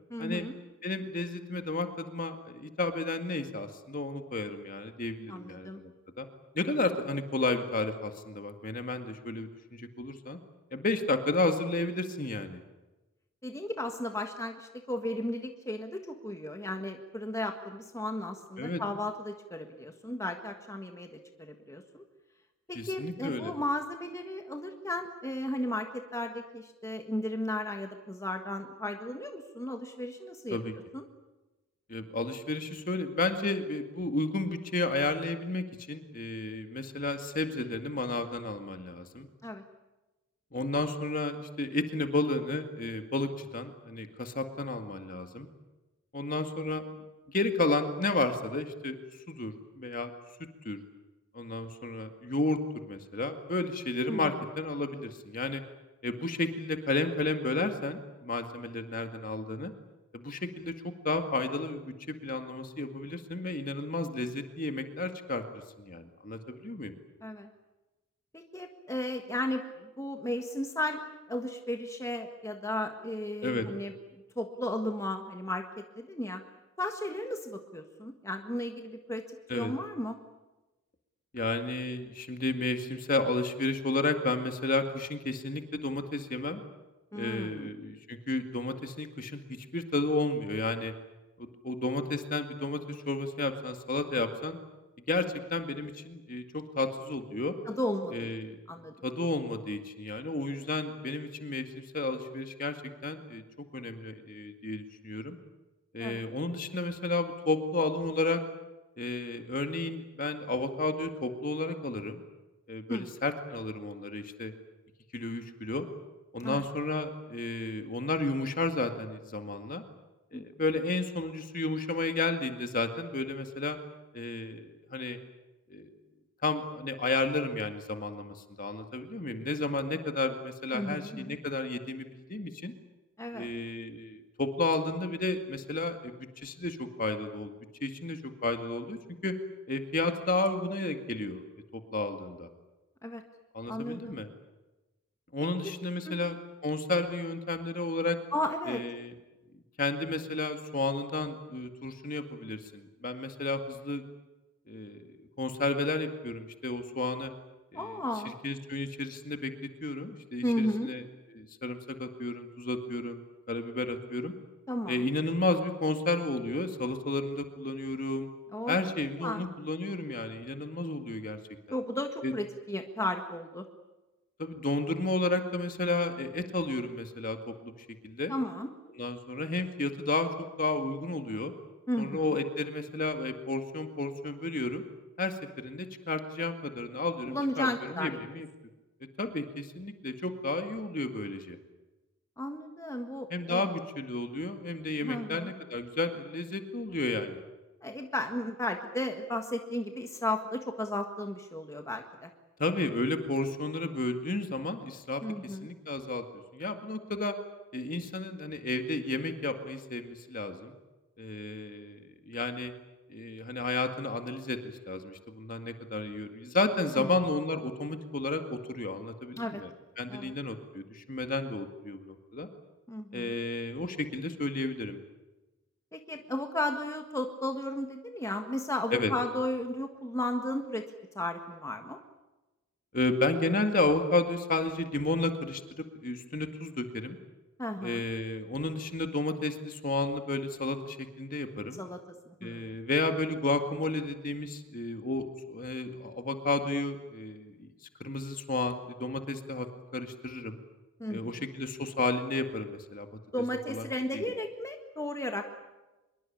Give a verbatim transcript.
Hı Hani, hı. benim lezzetime, damak tadıma, eee, hitap eden neyse aslında onu koyarım, yani, diyebilirim, yani, bu Anladım. noktada. Ne kadar ta hani, kolay bir tarif aslında bak, menemen de şöyle bir düşünecek olursan, ya, beş dakikada hazırlayabilirsin, yani. Dediğin gibi aslında başlangıçtaki o verimlilik şeyine de çok uyuyor. Yani, fırında yaptığın bir soğanla aslında Evet. kahvaltı da çıkarabiliyorsun. Belki akşam yemeği de çıkarabiliyorsun. Peki, Kesinlikle eee, bu öyle. malzemeleri alırken, eee, hani, marketlerdeki, işte, indirimlerden ya da pazardan faydalanıyor musun? Alışverişi nasıl Tabii ki. yapıyorsun? Eee, alışverişi şöyle bence, eee, bu uygun bütçeyi ayarlayabilmek için, eee, mesela sebzelerini manavdan alman lazım. Evet. Ondan sonra, işte, etini, balığını, eee, balıkçıdan, hani, kasaptan alman lazım. Ondan sonra geri kalan ne varsa da, işte, sudur veya süttür, ondan sonra yoğurttur mesela, öyle şeyleri Hı hı. marketten alabilirsin. Yani, eee, bu şekilde kalem kalem bölersen malzemeleri nereden aldığını, e, bu şekilde çok daha faydalı bir bütçe planlaması yapabilirsin ve inanılmaz lezzetli yemekler çıkartırsın, yani. Anlatabiliyor muyum? Evet. Peki, eee, yani, bu mevsimsel alışverişe ya da, eee, Evet. hani, toplu alıma, hani, market dedin ya, bu tarz şeylere nasıl bakıyorsun? Yani, bununla ilgili bir pratik Evet. tüyon var mı? Yani, şimdi mevsimsel alışveriş olarak ben mesela kışın kesinlikle domates yemem. Hımm. Eee, çünkü domatesin kışın hiçbir tadı olmuyor. Yani, o o domatesten bir domates çorbası yapsan, salata yapsan, e, gerçekten benim için, eee, çok tatsız oluyor. Tadı olmadığı için Eee, anladım. tadı olmadığı için, yani. O yüzden benim için mevsimsel alışveriş gerçekten, eee, çok önemli, eee, diye düşünüyorum. Eee, Evet. onun dışında mesela bu toplu alım olarak, eee, örneğin ben avokadoyu toplu olarak alırım. Eee, böyle Hımm. sertken alırım onları, işte, iki kilo, üç kilo. Ondan Evet. sonra, eee, onlar yumuşar zaten, eee, zamanla. Hı Eee, hı. böyle en sonuncusu yumuşamaya geldiğinde zaten, böyle, mesela, eee, hani, eee, tam, hani, ayarlarım, yani, zamanlamasını da. Anlatabiliyor muyum? Ne zaman ne kadar Hı mesela her hı. şeyi Hı. ne kadar yediğimi bildiğim için, Evet. Eee, toplu aldığında bir de mesela, eee, bütçesi de çok faydalı ol bütçe için de çok faydalı oluyor. Çünkü, eee, fiyatı daha uyguna, eee, geliyor, eee, toplu aldığında. Evet. Anlatabildim Anladım. mi? Onun Peki dışında Hı hı. mesela konserve yöntemleri olarak, A, evet. eee, kendi mesela soğanından, ııı, turşunu yapabilirsin. Ben mesela hızlı, eee, konserveler yapıyorum. İşte, o soğanı, eee, A! sirkeli suyun içerisinde bekletiyorum. İşte, Hı hı. içerisine, eee, sarımsak atıyorum, tuz atıyorum, karabiber atıyorum. Eee, Tamam. inanılmaz bir konserve oluyor. Salatalarımda kullanıyorum. O, Her çok şeyimde güzel. onu kullanıyorum, yani. İnanılmaz oluyor gerçekten. Yo, bu da çok Eee pratik bir ye tarif oldu. Tabii, dondurma olarak da mesela, eee, et alıyorum mesela toplu bir şekilde. Tamam. Ondan sonra hem fiyatı daha çok daha uygun oluyor. Hı Sonra o hı. etleri mesela, eee, porsiyon porsiyon bölüyorum. Her seferinde çıkartacağım kadarını alıyorum, Kullanacağın çıkartıyorum, kadar yemeğimi yapıyorsun. yapıyorum. E, tabii, kesinlikle çok daha iyi oluyor böylece. Anladım. Bu, Hem eee daha bütçeli oluyor hem de Hı yemekler hı. ne kadar güzel, eee, lezzetli oluyor, yani. Eee, ben belki de bahsettiğin gibi israfı da çok azalttığın bir şey oluyor belki de. Tabii, öyle porsiyonlara böldüğün zaman Hı israfı hı. kesinlikle azaltıyorsun. Ya, bu noktada, eee, insanın, hani, evde yemek yapmayı sevmesi lazım. Eee, yani, eee, hani, hayatını analiz etmesi lazım. İşte, bundan ne kadar yiyorum? Zaten Hı zamanla hı. onlar otomatik olarak oturuyor, anlatabildim Evet, mi? evet. Kendiliğinden oturuyor, düşünmeden de oturuyor bu noktada. Hı hı. Eee, o şekilde söyleyebilirim. Peki, avokadoyu toplu alıyorum dedin ya, mesela Evet. avokadoyu kullandığın pratik bir tarifin var mı? Eee, ben genelde avokadoyu sadece limonla karıştırıp üstüne tuz dökerim. Hı hı. Eee, onun dışında domatesli, soğanlı, böyle, salata şeklinde yaparım. Salatasını. Hımm. Eee, veya, böyle, guacamole dediğimiz, eee, o so eee, avokadoyu, eee, kırmızı soğan, eee, domatesle hafif karıştırırım. Hı Eee, o hı. şekilde sos hâlinde yaparım mesela patatesle falan Domatesi çok iyi gider. rendeleyerek mi, doğrayarak?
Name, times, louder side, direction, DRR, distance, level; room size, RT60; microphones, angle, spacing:
voice 1, 0.1-0.5 5.3-5.8 13.4-22.0 22.7-30.6 30.9-31.0 39.4-39.6 54.1-54.4 67.2-67.5 68.3-71.0 71.3-73.9 74.4-76.4 76.8-79.2 79.5-80.2 87.1-87.7 97.7-98.3 98.7-98.9 106.0-106.2 112.9-113.1 116.4-116.6 120.3-120.4 130.7-131.4 133.2-133.5 143.0-143.2 143.7-144.2 146.0-146.3 148.3-148.8 157.7-158.3 160.4-160.9 164.7-165.1 168.5-168.8 169.2-169.4 171.7-173.6 178.3-178.7 181.9-182.2 187.2-188.2 192.4-193.6 195.0-195.5 197.8-202.3 205.2-205.7 217.0-217.1 219.3-219.6 220.1-220.3 222.9-223.3 225.9-230.9 231.1-232.0 237.6-238.0 241.8-242.0 242.3-242.7 251.0-251.5 253.3-255.5, left 1 dB, 15° left, 5 dB, 1.6 m, -34 dB
voice 2, 0.8-5.9 6.2-6.3 6.5-10.4 10.7-12.6 18.6-18.8 22.7-23.5 30.5-30.7 31.9-39.3 40.5-45.5 46.1-46.8 47.3-49.0 49.3-50.1 50.6-50.8 51.3-55.6 56.0-59.7 60.1-66.9 73.4-73.7 79.5-79.7 81.3-86.6 87.2-89.4 89.7-90.9 91.4-94.6 95.1-97.6 98.1-98.6 99.0-102.8 103.0-103.4 103.7-105.4 105.9-108.4 109.0-112.2 112.7-114.5 115.1-115.9 116.3-119.8 120.3-123.8 124.1-125.2 125.7-125.9 126.4-132.7 133.3-137.5 137.8-139.3 139.7-141.4 141.7-142.5 143.5-144.3 145.3-148.2 148.7-149.1 149.8-154.0 154.7-155.1 155.4-157.3 157.7-158.0 158.4-159.5 159.8-161.0 161.3-163.2 163.5-164.3 164.9-168.3 168.7-171.4 172.2-172.3 174.4-178.3 178.9-180.3 180.6-181.5 182.0-184.8 185.2-188.5 189.2-191.6 193.3-197.4 202.6-205.2 205.6-206.2 206.5-207.3 207.7-210.8 211.2-212.0 212.3-212.7 213.1-219.7 220.0-222.5 223.1-225.0 228.9-229.1 232.9-237.2 237.8-241.8 242.4-247.7 248.0-249.7 249.9-250.6 251.1-253.1 253.7-253.9 254.1-254.2, left 2 dB, 40° left, 7 dB, 2.1 m, -32 dB
25.0 x 23.0 x 8.8 m, 1.1 s
head